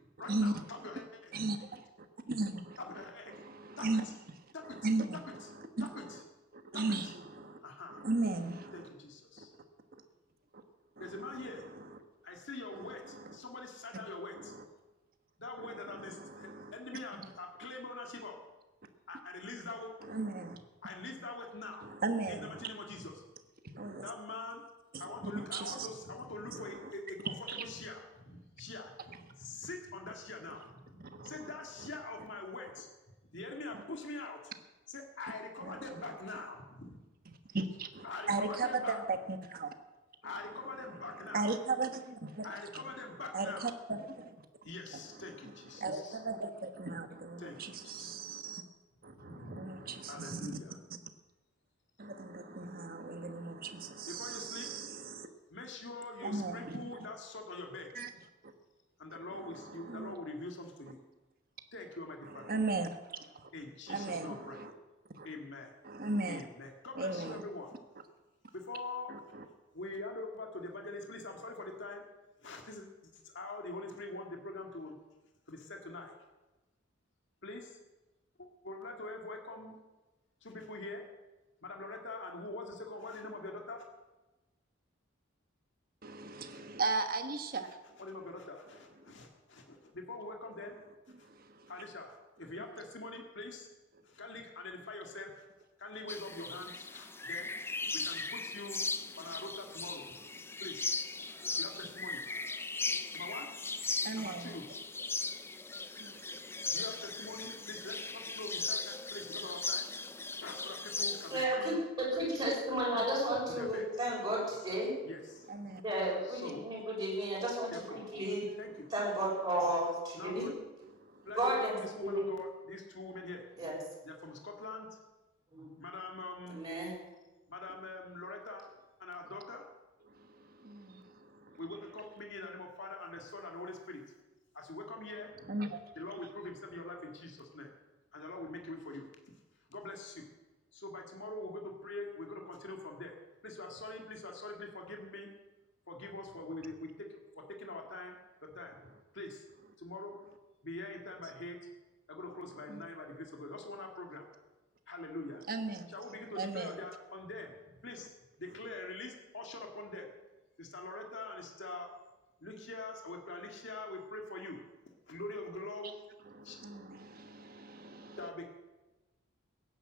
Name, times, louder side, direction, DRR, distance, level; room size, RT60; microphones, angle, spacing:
voice 1, 0.2-1.3 2.9-3.3 3.8-3.9 4.5-4.8 5.8-6.2 6.7-7.1 7.6-8.0 8.7-9.5 11.0-11.7 12.2-14.5 15.4-18.4 19.1-20.1 20.8-21.9 22.3-23.1 24.0-24.6 25.0-32.9 33.3-34.4 34.9-37.0 38.0-39.0 40.2-41.5 42.4-43.7 44.6-46.2 47.4-47.6 47.8-48.4 49.2-50.8 54.1-54.8 55.5-58.0 59.0-61.0 61.7-62.5 63.5-64.6 65.2-65.7 66.3-67.7 68.5-69.1 69.7-72.0 72.4-74.9 75.5-76.1 77.4-77.8 78.4-79.8 80.4-81.0 81.6-83.8 88.0-90.8 91.2-91.3 91.7-93.7 94.1-95.4 95.8-97.7 97.9-100.1 100.4-102.2 103.1-103.5 104.2-104.7 106.7-109.8 110.1-111.8 113.5-113.9 115.0-115.5 116.3-116.6 117.7-118.0 118.6-118.9 120.2-120.5 121.3-123.5 124.0-124.9 125.8-126.7 127.5-128.6 129.0-129.6 131.6-134.0 134.5-135.5 136.0-137.0 137.2-137.7 138.1-139.1 139.8-140.1 140.8-143.2 143.4-145.3 145.9-146.9 147.6-148.8 149.1-149.5 149.8-150.2 150.6-151.6 152.1-154.2 154.9-155.4 155.9-158.1 158.4-160.1 160.6-161.9 162.4-164.6 165.1-165.9 166.4-166.6 168.2-168.5, left 2 dB, 65° left, 3 dB, 2.1 m, -44 dB
voice 2, 1.3-4.0 4.6-6.2 6.5-7.6 7.9-8.9 9.4-9.5 10.5-10.6 11.0-12.0 12.7-13.4 14.3-14.6 15.6-16.7 17.1-17.2 20.0-20.6 21.8-22.7 23.6-24.1 25.2-25.9 26.5-26.9 27.5-27.6 30.5-30.6 31.0-31.5 31.8-31.9 33.7-33.8 35.6-36.4 37.5-39.7 40.2-40.3 40.8-44.5 44.9-48.6 49.0-50.6 52.0-55.3 56.2-56.9 57.9-58.1 58.4-58.5 59.1-60.1 62.2-63.5 63.9-64.7 65.1-65.3 65.8-66.4 66.9-67.4 69.1-69.4 86.0-88.0 91.1-91.7 93.9-94.0 101.4-101.5 102.7-103.0 103.9-104.6 105.3-105.4 106.0-106.8 115.5-115.8 121.0-121.3 130.0-131.6 135.4-135.8 151.2-151.3 152.7-152.8 155.5-155.9 156.3-156.8 158.0-158.1 158.5-158.7 166.3-168.2, right 3 dB, 50° right, 8 dB, 1.3 m, -38 dB
sound 1, 96.1-111.5, left 3 dB, 10° left, 0.5 m, -38 dB
voice 3, 111.3-114.9 115.8-118.4 118.9-120.5 121.4-122.3 123.5-123.8 125.5-125.7 126.4-126.9, right 1 dB, 20° right, -5 dB, 6.6 m, -33 dB
16.5 x 10.0 x 7.6 m, 1.1 s
head